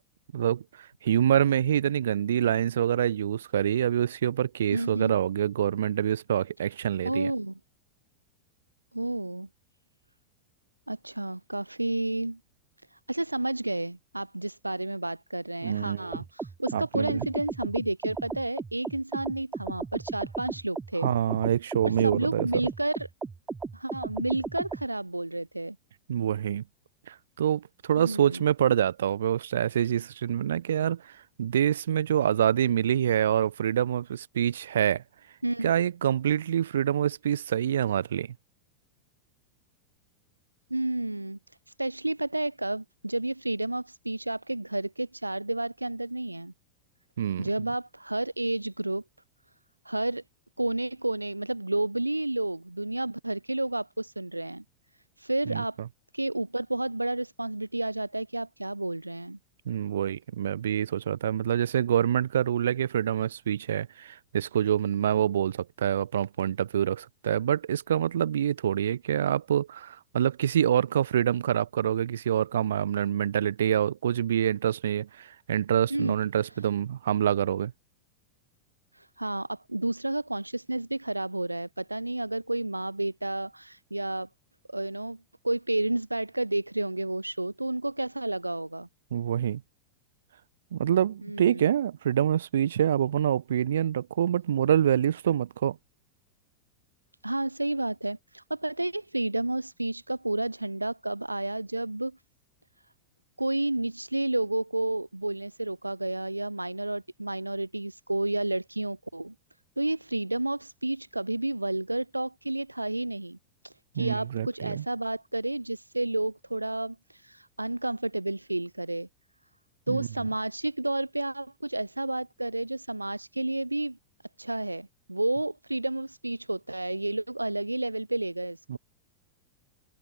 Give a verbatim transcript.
मतलब ह्यूमर में ही इतनी गंदी लाइंस वगैरह यूज करी, अभी उसके ऊपर केस हम्म। वगैरह हो गया, गवर्नमेंट अभी उस पर एक्शन ले रही है। ओह। ओह। अच्छा, काफी। अच्छा, समझ गए आप जिस बारे में बात कर रहे हैं। हाँ, हम्म। उसका आपने पूरा भी। इंसिडेंस हम भी देखे, और पता है एक इंसान नहीं था वहां पर, चार पांच लोग थे। हाँ, एक शो और में ही हो सब रहा था लोग ऐसा। मिलकर, हाँ मिलकर खराब बोल रहे थे। वही तो, थोड़ा सोच हम्म। में पड़ जाता हूँ मैं उस ऐसी चीज सिचुएशन में ना, कि यार देश में जो आज़ादी मिली है और फ्रीडम ऑफ स्पीच है, क्या हम्म। ये कंप्लीटली फ्रीडम ऑफ स्पीच सही है हमारे लिए? हम्म। स्पेशली पता है कब, जब ये फ्रीडम ऑफ स्पीच आपके घर के चार दीवार के अंदर नहीं है। जब हम्म। आप हर एज ग्रुप, हर कोने कोने, मतलब ग्लोबली लोग, दुनिया भर के लोग आपको सुन रहे हैं, फिर हम्म, आपके ऊपर बहुत बड़ा रिस्पॉन्सिबिलिटी आ जाता है कि आप क्या बोल रहे हैं। हम्म, वही मैं भी सोच रहा था, मतलब जैसे गवर्नमेंट का रूल है कि फ्रीडम ऑफ स्पीच है, जिसको जो मन में आए वो बोल सकता है, अपना पॉइंट ऑफ व्यू रख सकता है, बट इसका मतलब ये थोड़ी है कि आप मतलब किसी और का फ्रीडम खराब करोगे, किसी और का मेंटेलिटी या कुछ भी इंटरेस्ट नहीं है, इंटरेस्ट नॉन हम्म। इंटरेस्ट पे तुम हमला करोगे। हाँ, अब दूसरा का कॉन्शियसनेस भी खराब हो रहा है। पता नहीं, अगर कोई माँ बेटा या यू नो कोई पेरेंट्स बैठकर देख रहे होंगे वो शो, तो उनको कैसा लगा होगा। वही मतलब हम्म। ठीक है, फ्रीडम ऑफ स्पीच है, आप अपना ओपिनियन रखो, बट मोरल वैल्यूज तो मत खो। हाँ, सही बात है। और पता है ये फ्रीडम ऑफ स्पीच का पूरा झंडा कब आया, जब कोई निचले लोगों को बोलने से रोका गया, या माइनॉरिटी माइनॉरिटीज को, या लड़कियों को। तो ये फ्रीडम ऑफ स्पीच कभी भी वल्गर टॉक के लिए था ही नहीं, कि हम्म, आप कुछ एग्जैक्टली। ऐसा बात करें जिससे लोग थोड़ा अनकंफर्टेबल फील करे। तो हम्म। सामाजिक तौर पे आप कुछ ऐसा बात कर रहे हैं जो समाज के लिए भी अच्छा है, वो फ्रीडम ऑफ स्पीच होता है। ये लोग अलग ही लेवल पे ले गए इसको।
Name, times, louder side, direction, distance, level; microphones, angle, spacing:
voice 1, 0.3-7.3 15.6-16.2 16.7-17.2 21.0-22.5 26.1-26.6 27.1-31.0 31.4-35.0 35.6-38.3 47.2-47.7 55.5-55.6 59.7-77.7 89.1-89.6 90.7-95.8 114.0-114.8 119.9-120.0 128.7-128.8, right 10 dB, 65° right, 0.8 m, -26 dB
voice 2, 4.7-5.1 7.0-7.6 8.9-9.5 10.9-12.4 12.9-21.1 21.8-23.1 23.7-25.8 28.0-28.4 35.4-35.7 40.7-41.4 41.8-46.5 47.4-49.0 49.9-50.2 50.6-54.6 55.2-55.8 56.1-59.4 75.9-76.2 76.5-76.6 78.9-84.3 84.7-85.2 85.4-88.9 91.2-91.7 97.2-102.2 103.4-109.3 109.8-113.4 113.6-119.1 119.9-124.0 124.4-128.8, right 2 dB, 85° right, 0.3 m, -31 dB
sound 1, 16.1-24.9, right 4 dB, 15° right, 3.8 m, -36 dB
figure-of-eight pair, 90°, 0 cm